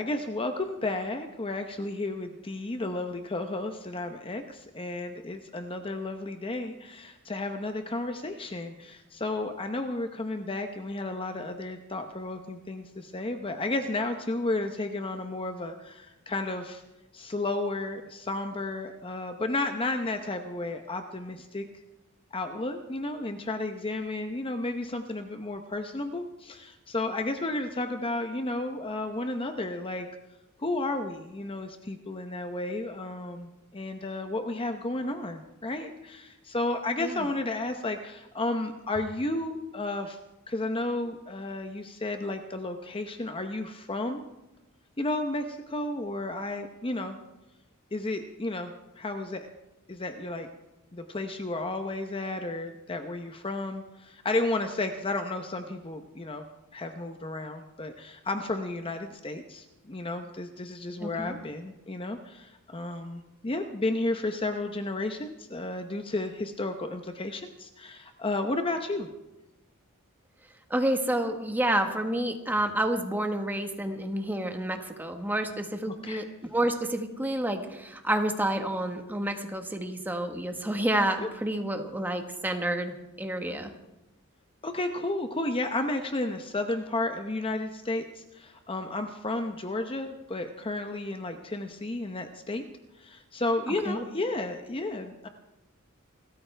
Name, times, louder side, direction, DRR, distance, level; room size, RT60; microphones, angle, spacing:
voice 1, 0.0-16.8 17.1-21.7 22.3-30.1 30.6-40.2 40.5-44.2 45.0-47.2 47.9-49.5 49.9-50.5 50.9-56.5 56.7-69.1 75.9-76.3 81.2-81.3 84.6-92.6 93.0-95.3, left 2 dB, 25° left, 6 dB, 0.8 m, -32 dB
voice 2, 61.0-61.4 70.7-76.2 76.5-83.7 93.9-94.0, right 1 dB, 10° right, 5 dB, 1.3 m, -29 dB
28.5 x 13.5 x 3.4 m, 1.0 s
head